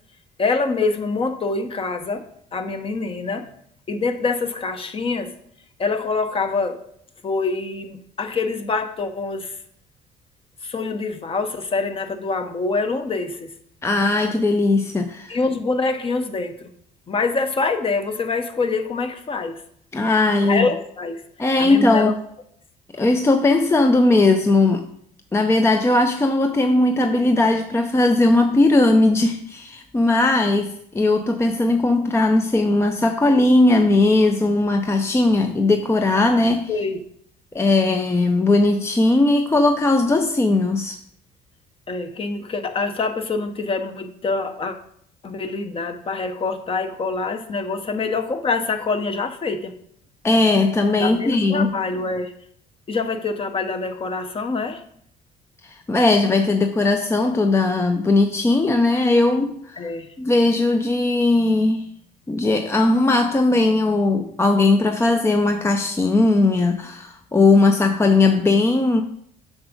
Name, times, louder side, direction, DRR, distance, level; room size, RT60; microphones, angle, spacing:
voice 1, 0.4-2.3 2.5-3.5 3.9-5.3 5.8-6.8 7.2-9.6 10.6-13.5 15.3-16.7 17.1-19.6 20.4-21.2 21.6-22.1 36.7-37.0 41.9-44.7 45.2-49.7 51.0-52.3 52.9-54.8 59.8-60.1, left 4 dB, 35° left, 7 dB, 0.9 m, -25 dB
voice 2, 13.8-15.4 19.9-20.7 21.4-22.1 22.9-24.8 25.3-36.7 37.5-41.0 50.2-51.7 55.6-59.9 60.2-61.9 62.3-69.0, left 2 dB, 15° left, 5 dB, 0.6 m, -18 dB
7.1 x 6.1 x 5.2 m, 0.66 s
cardioid pair, 110°, 17 cm